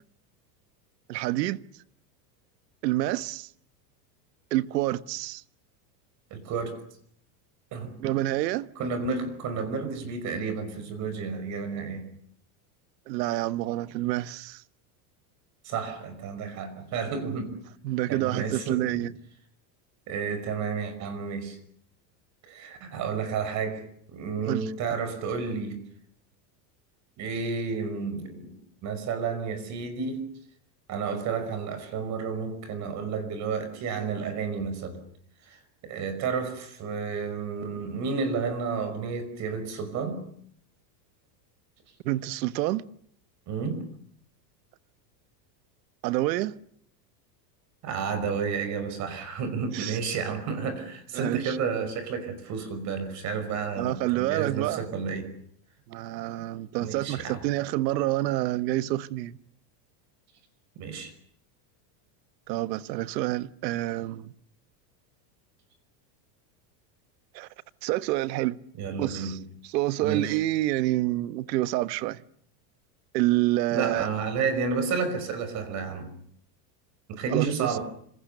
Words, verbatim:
الحديد، الماس، الكوارتز. الكورت. إجابة نهائية؟ كنا بنغ... كنا بنغدش بيه تقريبا في الجيولوجيا، إجابة نهائية. لا يا عم غلط، الماس. صح، أنت عندك حق فعلا. ده كده واحد الماس. صفر ليا. آه، تمام يا عم ماشي. هقول لك على حاجة. قول مم، لي. تعرف تقول لي ايه؟ مثلا يا سيدي، انا قلت لك عن الافلام مرة، ممكن اقول لك دلوقتي عن الاغاني مثلا. آه، تعرف آه، مين اللي غنى اغنية يا بنت السلطان؟ بنت السلطان. مم؟ عدوية. عدوية، إجابة صح. ماشي يا عم. بس أنت ماشي. كده شكلك هتفوز، خد بالك، مش عارف بقى اه أنت خلي بالك مجهز نفسك بقى. ولا إيه. ما انت من ساعة ما ماشي يا كسبتني عم. آخر مرة وأنا جاي سخني. ماشي. طب أسألك سؤال أم... أسألك سؤال حلو. يلا بص، بينا. بس هو سؤال ماشي. إيه يعني، ممكن يبقى صعب شوية. ال لا، على الهادي أنا بسألك أسئلة سهلة يا عم، ما تخلينيش خلاص بص. صعب.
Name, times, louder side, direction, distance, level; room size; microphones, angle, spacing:
voice 1, 1.1-1.6 2.8-3.5 4.5-5.4 8.0-8.7 13.1-14.6 17.8-19.1 24.4-24.7 42.0-42.8 46.0-46.5 49.7-50.0 51.1-51.6 53.8-54.9 55.9-59.4 62.5-64.3 67.3-67.5 67.8-68.6 68.9-69.4 69.6-72.2 73.1-74.1 77.3-77.8, right 16 dB, 85° right, 1.5 m, -28 dB
voice 2, 6.3-6.8 7.7-8.1 8.8-12.1 15.6-17.5 18.1-19.1 20.1-21.6 22.4-23.8 24.1-25.8 27.2-28.5 28.8-30.3 30.9-35.0 35.4-40.2 43.5-43.8 47.8-55.3 56.8-57.4 60.8-61.1 68.8-69.4 70.0-70.4 73.7-76.1 77.1-77.8, right 5 dB, 35° right, 5.6 m, -31 dB
27.0 x 27.0 x 6.9 m
supercardioid pair, 170°, 49 cm